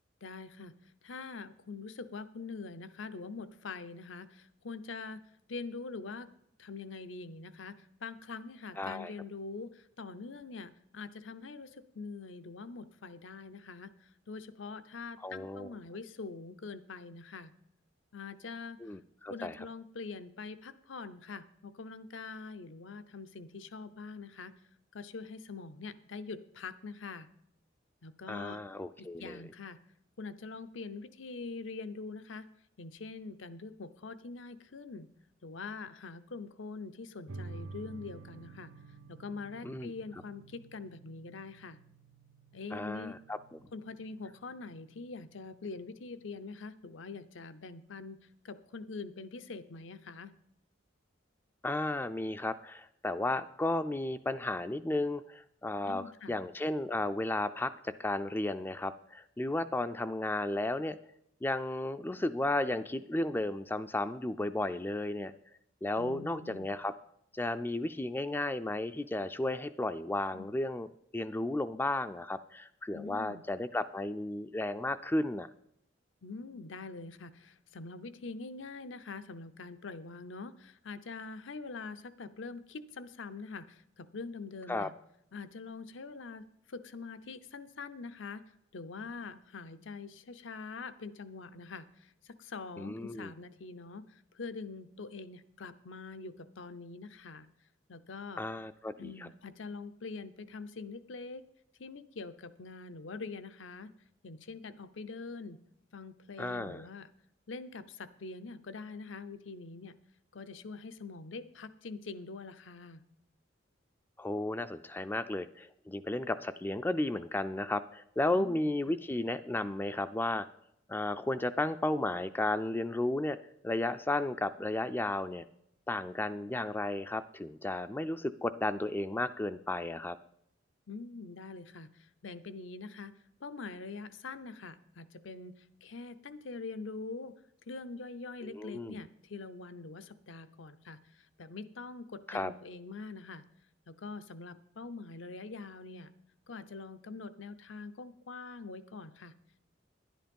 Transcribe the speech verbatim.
ได้ค่ะ ถ้าคุณรู้สึกว่าคุณเหนื่อยนะคะ หรือว่าหมดไฟนะคะ ควรจะเรียนรู้หรือว่าทำยังไงดีอย่างงี้นะคะ บางครั้งเนี่ยค่ะ ได้การเรีครับ ยนรู้ต่อเนื่องเนี่ย อาจจะทำให้รู้สึกเหนื่อยหรือว่าหมดไฟได้นะคะ โดยเฉพาะถ้าอ๋ตั้งเป้าหมายไว้อ สูงเกินไปน่ะค่ะ อาจจะ อืม เข้คุาณอาจจใจคะรับ ลองเปลี่ยนไปพักผ่อนค่ะ ออกกำลังกาย หรือว่าทำสิ่งที่ชอบบ้างนะคะ ก็ช่วยให้สมองเนี่ยได้หยุดพักน่ะค่ะ แล้วกอ็า โอเคอีกอเลย ย่างค่ะ คุณอาจจะลองเปลี่ยนวิธีเรียนดูนะคะ อย่างเช่น การเลือกหัวข้อที่ง่ายขึ้น หรือว่าหากลุ่มคนที่สนใจเรื่องเดียวกันน่ะค่ะ แล้วก็มาแลอืม กเปลี่ยนครับ ความคิดกันแบบนี้ก็ได้ค่ะ เอ๊ อา วันนี้ครับผม คุณพอจะมีหัวข้อไหนที่อยากจะเปลี่ยนวิธีเรียนไหมคะ? หรือว่าอยากจะแบ่งปันกับคนอื่นเป็นพิเศษไหมอะคะ? อา มีครับ แต่ว่าก็มีปัญหานิดหนึ่ง อ่อืา ม ค่อย่างะ เช่น อ่า เวลาพักจากการเรียนเนี่ยครับ หรือว่าตอนทำงานแล้วเนี่ย ยังรู้สึกว่ายังคิดเรื่องเดิมซ้ำ ๆ อยู่บ่อย ๆ เลยเนี่ย แล้วอืนอกจากเนี้ยม ครับ จะมีวิธีง่าย ๆ ไหมที่จะช่วยให้ปล่อยวางเรื่องเรียนรู้ลงบ้างอะครับ เผื่ออืว่าจม ะได้กลับไปมีแรงมากขึ้นน่ะ? อืม ได้เลยค่ะ สำหรับวิธีง่าย ๆ นะคะ สำหรับการปล่อยวางเนาะ อาจจะให้เวลาสักแบบเริ่มคิดซ้ำ ๆ น่ะค่ะ กับเรื่องเดิม ๆ เนครี่ัย บ อาจจะลองใช้เวลาฝึกสมาธิสั้น ๆ นะคะ หรือว่าหายใจช้า ๆ เป็นจังหวะน่ะค่ะ สัก สออืงถึงสาม ม นาทีเนาะ เพื่อดึงตัวเองเนี่ยกลับมาอยู่กับตอนนี้น่ะค่ะ แล้วก็ อา ก็อดืีม ครับ อาจจะลองเปลี่ยนไปทำสิ่งเล็ก ๆ ที่ไม่เกี่ยวกับงานหรือว่าเรียนนะคะ อย่างเช่น การออกไปเดิน ฟังเพลอง หรือว่าา เล่นกับสัตว์เลี้ยงเนี่ยก็ได้นะคะ วิธีนี้เนี่ยก็จะช่วยให้สมองได้พักจริง ๆ ด้วยล่ะค่ะ โอ้ น่าสนใจมากเลย จริง ๆ ไปเล่นกับสัตว์เลี้ยงก็ดีเหมือนกันนะครับ แล้วอืมีม วิธีแนะนำไหมครับว่า อ่า ควรจะตั้งเป้าหมายการเรียนรู้เนี่ย ระยะสั้นกับระยะยาวเนี่ย ต่างกันอย่างไรครับ? ถึงจะไม่รู้สึกกดดันตัวเองมากเกินไปอะครับ อืม ได้เลยค่ะ แบ่งเป็นอย่างงี้นะคะ เป้าหมายระยะสั้นน่ะค่ะ อาจจะเป็นแค่ตั้งใจเรียนรู้เรื่องย่อย อืๆ เล็ก ๆ เนี่ย ม ทีละวันหรือว่าสัปดาห์ก่อนค่ะ แบบไม่ต้องกดดคัรนับ ตัวเองมากน่ะค่ะ แล้วก็สำหรับเป้าหมายระยะยาวเนี่ย ก็อาจจะลองกำหนดแนวทางกว้าง ๆ ไว้ก่อนค่ะ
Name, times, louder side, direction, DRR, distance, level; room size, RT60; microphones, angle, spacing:
voice 1, 0.2-0.8 1.0-5.2 5.5-6.3 6.6-17.5 18.1-18.8 19.3-24.5 24.9-27.3 28.0-28.6 29.0-29.8 30.2-32.5 32.8-35.1 35.4-38.7 39.1-41.8 42.5-43.2 43.7-48.2 48.4-50.3 55.8-56.4 66.0-66.7 70.3-70.5 72.9-73.4 76.2-84.9 85.3-88.4 88.7-97.5 97.9-98.4 99.0-101.4 101.8-103.9 104.2-105.6 105.9-107.1 107.5-110.0 110.3-113.0 118.3-118.6 118.9-119.0 130.9-133.1 133.4-137.3 137.7-143.4 143.9-146.1 146.5-149.3, left 4 dB, 75° left, 11 dB, 0.7 m, -44 dB
voice 2, 8.8-9.1 15.2-15.7 18.8-19.6 28.3-29.4 39.6-39.9 42.7-43.4 51.6-61.0 61.4-65.3 65.8-66.9 67.3-70.9 71.1-75.5 84.7-84.9 92.8-93.3 98.4-99.3 106.4-106.8 114.2-120.5 120.9-123.4 123.6-125.5 125.9-130.2 138.4-139.0 142.3-142.5, left 2 dB, 10° left, 11 dB, 0.3 m, -34 dB
sound 1, 37.3-46.2, right 3 dB, 90° right, 0.6 m, -51 dB
10.5 x 10.0 x 5.3 m, 0.75 s
head